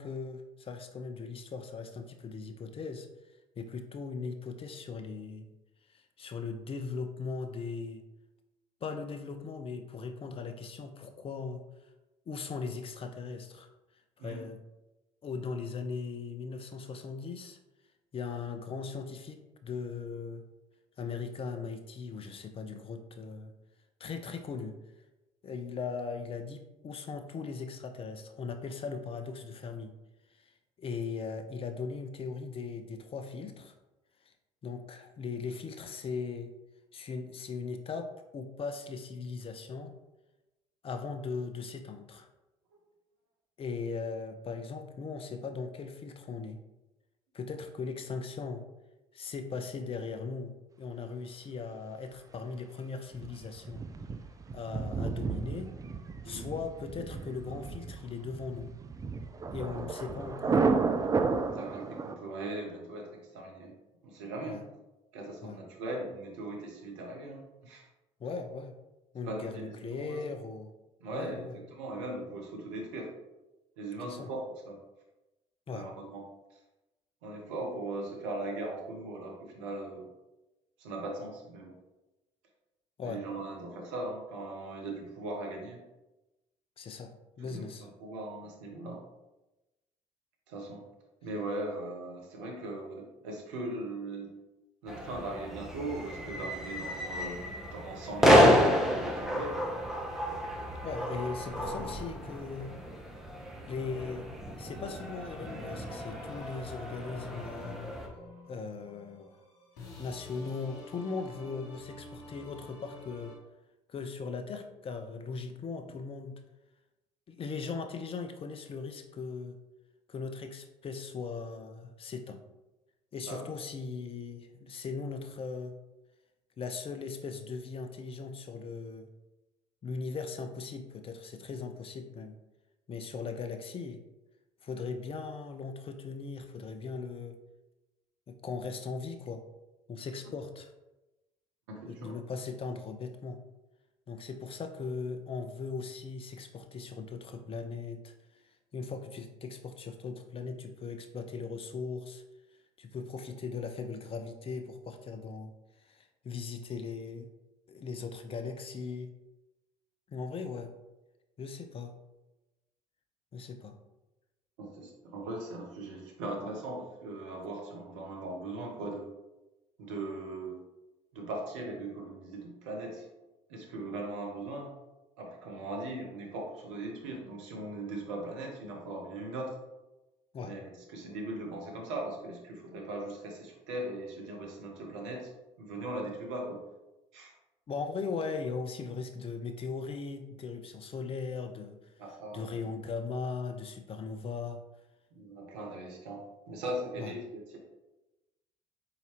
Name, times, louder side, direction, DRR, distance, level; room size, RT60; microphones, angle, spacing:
voice 1, 0.0-3.1 3.6-5.5 5.9-8.0 8.8-11.6 12.3-13.7 14.2-14.6 15.2-17.6 18.1-20.4 21.0-23.5 24.0-24.7 25.4-29.9 30.4-30.5 30.8-33.7 34.6-36.5 36.9-39.9 40.8-42.3 43.6-46.6 47.3-48.6 49.1-50.5 50.8-53.8 54.5-55.7 56.2-58.7 59.5-60.6 64.4-64.6 65.4-65.6 68.2-68.7 69.1-70.7 71.1-71.6 74.1-74.3 75.7-75.9 83.0-83.2 86.8-87.9 100.8-102.7 103.7-104.3 104.6-107.8 108.5-109.4 110.0-113.3 113.9-116.3 117.3-119.6 120.1-122.4 123.1-125.8 126.6-129.1 129.8-132.3 132.9-134.0 134.6-137.4 138.3-139.4 139.9-140.7 141.9-143.4 144.1-148.1 148.7-152.2 152.8-155.5 155.8-157.3 157.7-159.1 160.1-160.7 161.4-161.9 163.3-163.7 180.3-180.5 187.7-191.8 192.3-194.6 197.0-197.1, left 5 dB, 35° left, 7 dB, 0.6 m, -39 dB
Thunder, 53.1-62.1, right 4 dB, 20° right, 0.4 m, -32 dB
voice 2, 61.5-63.7 64.0-64.7 65.1-67.9 69.2-70.4 71.0-73.1 73.8-74.8 75.7-76.2 76.5-76.6 77.2-80.1 80.8-81.7 83.0-85.8 87.4-89.0 90.5-90.8 91.2-94.3 94.8-99.7 123.3-123.5 141.7-142.1 164.6-169.1 169.8-170.6 171.1-173.0 173.5-174.7 175.2-179.5 180.4-180.6 180.9-185.3 185.6-186.6 187.1-187.3 192.0-192.6 195.1-197.6, right 2 dB, 75° right, 0 dB, 0.8 m, -39 dB
sound 1, 94.9-108.1, equal, ahead, 0.9 m, -30 dB
Orchestal music game, 105.9-113.4, left 2 dB, 70° left, 0.9 m, -49 dB
4.0 x 3.8 x 3.0 m, 1.0 s
hypercardioid pair, 55°, 16 cm